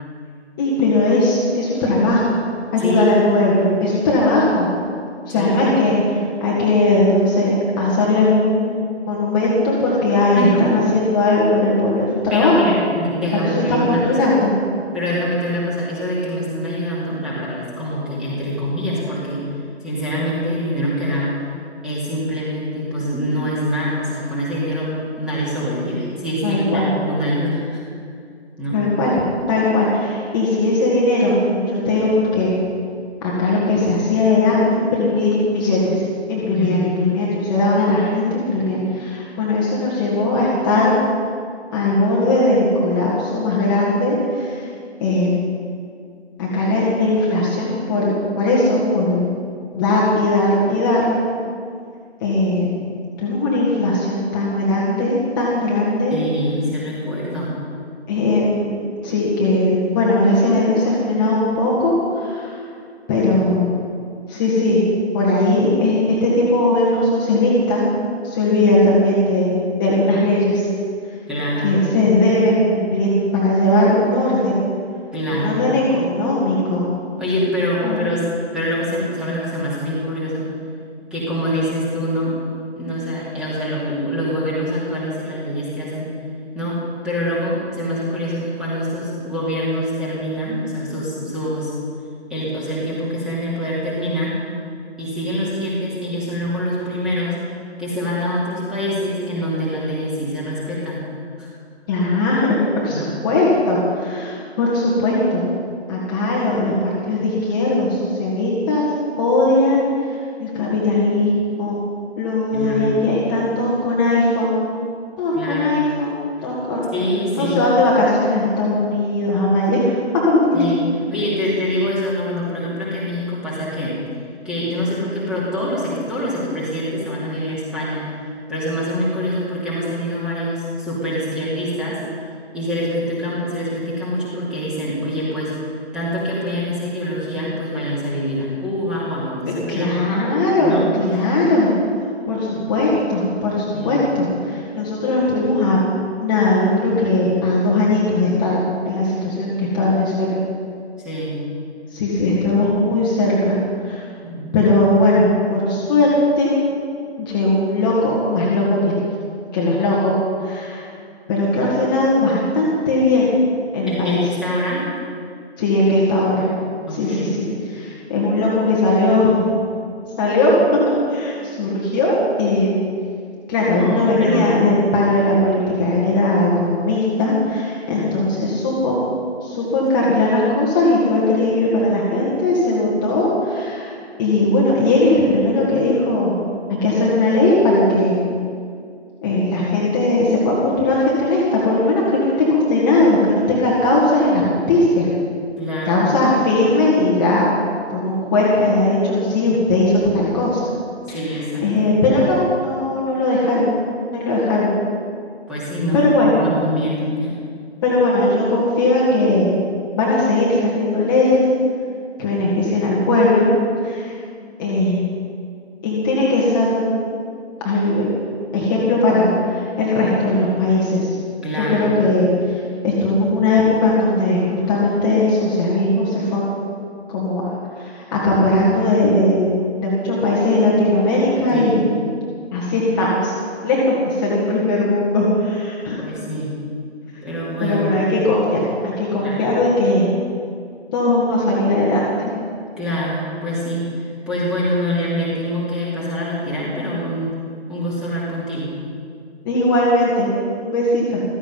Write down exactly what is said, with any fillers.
Y, pero es, es su trabajo, ayudar al Sí, pueblo, es su trabajo. O sea, no hay sí, que, hay que, no sé, hacerle un monumento porque, ay, ay están no, haciendo algo por el pueblo, es su pero trabajo. miren, de- Para dejando eso que están ayudan así, postulados. pero déjame decirte una cosa, eso de que me están ayudando, la verdad es como que entre comillas, porque sinceramente el dinero que dan es simplemente, pues no es nada, o sea, con ese dinero nadie sobrevive, si es Tal mínimo cual, una ayuda, ¿no? tal cual, tal cual. Y si ese dinero, yo te digo porque acá lo que se hacía era imprimir billetes, imprimían, Ujú. imprimían, entonces daban a la gente, imprimían. Bueno, eso nos llevó a estar al borde del colapso más grande. eh, Acá la, la inflación por, por eso, por dar y dar y dar, eh, tuvimos una inflación tan grande, tan grande, Sí, sí recuerdo. em, sí, que bueno, gracias a Dios se ha frenado un poco, pero sí, sí, por ahí es- este tipo de gobierno socialista se olvida también de, de algunas leyes que Claro, se deben cumplir para llevar un orden, un orden claro. económico. Oye, pero, Un- pero, pero luego, se- ¿sabes lo que se me hace bien curioso? Que como dices tú, ¿no? No, o sea, eh, o sea, lo- los gobiernos actuales y las leyes que hacen, ¿no? Pero luego se me hace curioso que cuando estos gobiernos terminan, o sea, sus, sus, el, o sea, el tiempo que están en el poder termina y siguen los siguientes, ellos son luego los primeros que se van a otros países en donde las leyes sí se respetan, Claro, por ¿no? supuesto. Por supuesto, acá lo- los partidos de izquierda, los socialistas, odian el capitalismo, lo odian, Claro, ya están todos con iPhone, todos con claro. iPhone, todos con... Sí, No se sí. van de vacaciones a Estados Unidos, a Miami. Sí, oye, te, te digo eso, no, bueno, por ejemplo, aquí en México pasa que, que yo no sé por qué, pero todos los ex, todos los expresidentes se van a vivir a España, pero se me hace muy curioso porque hemos tenido varios super izquierdistas y se les critica, se les critica mucho porque dicen, oye, pues, tanto que apoyan esa ideología, pues váyanse a vivir a Cuba o a donde sea, Claro, ¿no? claro, por supuesto, por Sí, supuesto. Nosotros estuvimos a nada, yo creo que a dos añitos de estar en la situación que está Venezuela. sí, Sí, sí, estuvimos muy cerca. Pero bueno, por suerte llegó un loco, más loco que, que los locos, pero que ha ordenado bastante bien el ¿El, el que país. está ahora? Sí, el que está ahora. Sí, sí, Ok, sí. Es un loco que salió, salió, surgió y claro, él no no, venía pero, del palo de la política, él era economista, ajá, entonces supo, supo encarrilar las cosas y fue creíble para la gente, se votó. Y bueno, y él el primero que dijo, hay que hacer una ley para que eh, la gente se pueda postular gente honesta, por lo menos que no esté condenado, que no tenga causas en la justicia, claro. causas firmes y ya con un juez que haya dicho, sí, usted hizo tal cosa. Sí, exacto. Eh, pero no, no, no lo dejaron, no lo dejaron. Pues sí, no, Pero bueno, no conviene. pero bueno, yo confío en que van a seguir saliendo leyes que beneficien al pueblo, eh, y tiene que ser al ejemplo para el resto de los países. Yo creo Claro, que estuvimos una época en donde justamente el socialismo se fue como acaparando de, de- de muchos países de Latinoamérica sí, y así estamos, lejos de ser un primer mundo. pues sí. Pero Pero bueno, bueno, hay que confiar, hay que ah, confiar de que todos vamos a salir adelante. claro, pues sí. Pues bueno, Noelia, me tengo que pasar a retirar, pero un, un gusto hablar contigo. Igualmente, un besito.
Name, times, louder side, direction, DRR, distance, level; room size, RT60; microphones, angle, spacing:
voice 1, 0.6-2.4 2.7-4.7 5.3-6.0 6.4-12.8 13.3-14.5 26.4-26.9 28.7-29.1 29.5-32.5 33.2-36.0 36.3-40.9 41.7-44.6 45.0-45.5 46.4-49.3 49.7-51.1 52.2-52.8 53.2-56.1 58.1-62.5 63.1-63.8 64.3-64.8 65.1-67.8 68.2-69.5 69.8-70.6 71.6-74.6 75.3-76.9 77.8-78.0 101.9-105.4 105.9-108.9 109.2-109.8 110.4-111.8 112.2-114.6 115.2-116.9 117.4-120.0 120.3-120.7 139.5-141.7 142.3-145.8 146.2-150.4 151.9-153.6 153.8-154.0 154.5-156.1 156.4-156.6 157.2-159.1 159.5-160.1 160.4-160.8 161.3-163.4 163.7-164.2 165.6-166.5 166.9-169.5 170.2-172.8 173.5-179.0 179.4-183.9 184.2-186.3 186.8-188.1 189.2-195.1 195.9-197.4 197.9-200.6 201.1-203.7 204.1-204.7 205.9-206.5 207.8-209.5 209.9-211.4 212.2-213.5 213.8-214.2 214.6-215.1 215.8-216.9 217.6-218.1 218.5-221.1 221.6-226.4 227.1-227.4 227.8-229.5 229.8-231.7 232.5-233.3 233.6-236.0 237.6-240.1 240.9-242.3 249.5-250.3 250.6-251.2, left 2 dB, 20° left, -6 dB, 1.9 m, -18 dB
voice 2, 5.4-6.0 10.3-10.7 12.3-14.3 14.9-19.5 19.8-21.4 21.8-24.9 25.2-27.8 28.6-28.7 36.5-36.9 38.6-38.7 56.1-57.5 71.3-71.8 75.1-75.6 77.2-80.5 81.1-82.4 82.8-86.1 86.5-91.7 92.3-94.4 95.0-97.4 97.8-101.0 101.4-101.5 102.9-103.1 112.5-113.0 115.3-115.7 116.4-116.5 116.9-117.6 120.5-120.8 121.1-124.0 124.4-128.1 128.5-132.0 132.5-135.5 135.9-140.1 140.6-141.2 142.5-142.6 143.7-144.0 151.0-151.4 154.2-154.6 163.9-164.9 166.9-167.3 173.8-174.6 177.9-178.2 180.0-180.1 195.6-196.0 201.1-201.9 205.5-206.1 206.3-207.3 221.4-221.9 231.5-231.8 236.0-236.5 237.2-238.0 239.2-239.4 242.8-247.3 247.7-248.7, equal, ahead, -8 dB, 2.5 m, -25 dB
15.5 x 14.5 x 5.4 m, 2.3 s
figure-of-eight pair, 150°, 34 cm